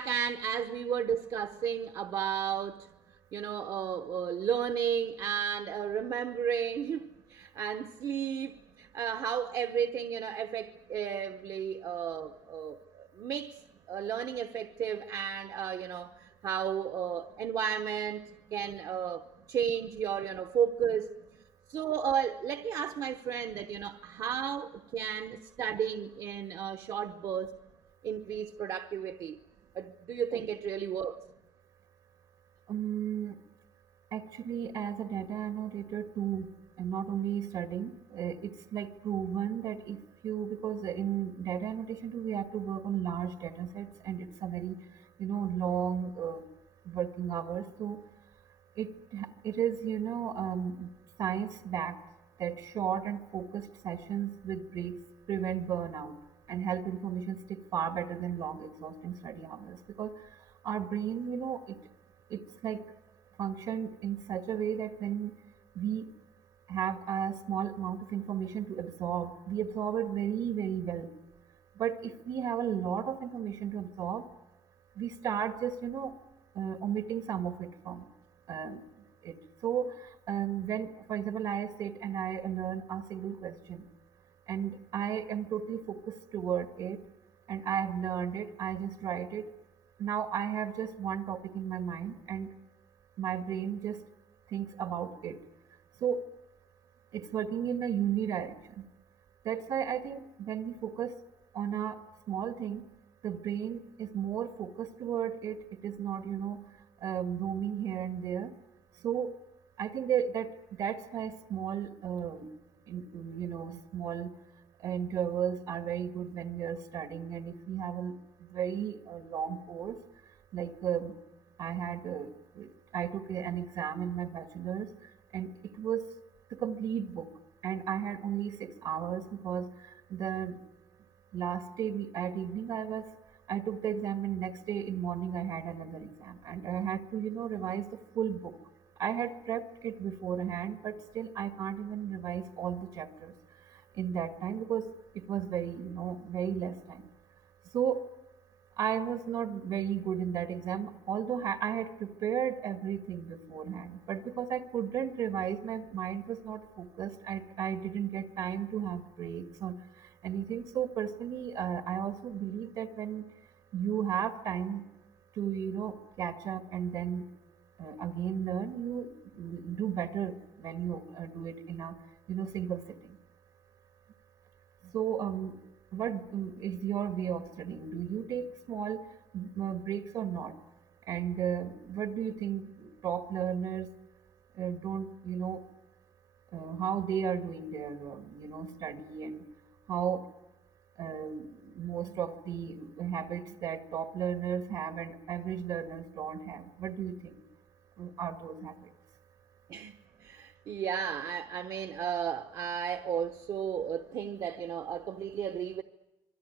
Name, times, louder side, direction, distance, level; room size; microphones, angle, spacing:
voice 1, 0.0-2.9 3.3-13.6 13.9-18.2 18.5-19.2 19.5-21.1 21.7-27.6 28.0-29.4 29.7-31.2 199.7-199.9 200.2-205.8, right 8 dB, 70° right, 0.9 m, -33 dB
voice 2, 32.7-33.3 34.1-36.5 36.8-40.0 40.2-44.7 45.2-46.4 46.9-48.0 48.8-50.9 51.2-52.0 52.4-55.0 55.3-56.1 56.5-57.4 57.7-60.1 60.6-61.6 62.3-62.8 63.4-65.3 65.8-66.0 66.7-71.1 71.8-74.2 75.0-76.1 76.6-78.0 78.5-78.8 79.2-79.4 79.6-79.9 80.3-83.8 84.5-87.0 87.5-89.4 90.0-92.5 93.2-94.0 94.5-95.4 96.0-96.2 97.1-98.5 99.5-101.1 101.5-102.0 102.3-102.8 103.2-105.6 105.8-106.6 107.0-108.5 109.0-109.3 109.8-110.5 110.8-112.5 112.9-114.3 114.8-118.2 118.5-120.0 120.5-121.1 121.6-122.3 122.6-122.7 122.9-124.9 125.3-125.5 125.8-126.0 126.6-127.3 127.6-129.7 130.1-130.6 131.3-133.0 133.5-137.8 138.2-138.5 139.0-143.3 144.0-144.9 145.1-147.0 147.7-148.0 148.8-151.9 152.2-159.8 160.2-163.2 163.7-164.8 165.4-167.2 167.8-172.0 172.3-172.8 174.9-175.5 175.9-179.0 179.3-180.5 181.1-183.9 184.6-185.6 186.5-189.4 189.9-190.2 191.0-197.3 198.0-198.7, right 9 dB, 90° right, 1.8 m, -34 dB
25.5 x 23.5 x 9.4 m
cardioid pair, 115°, 6 cm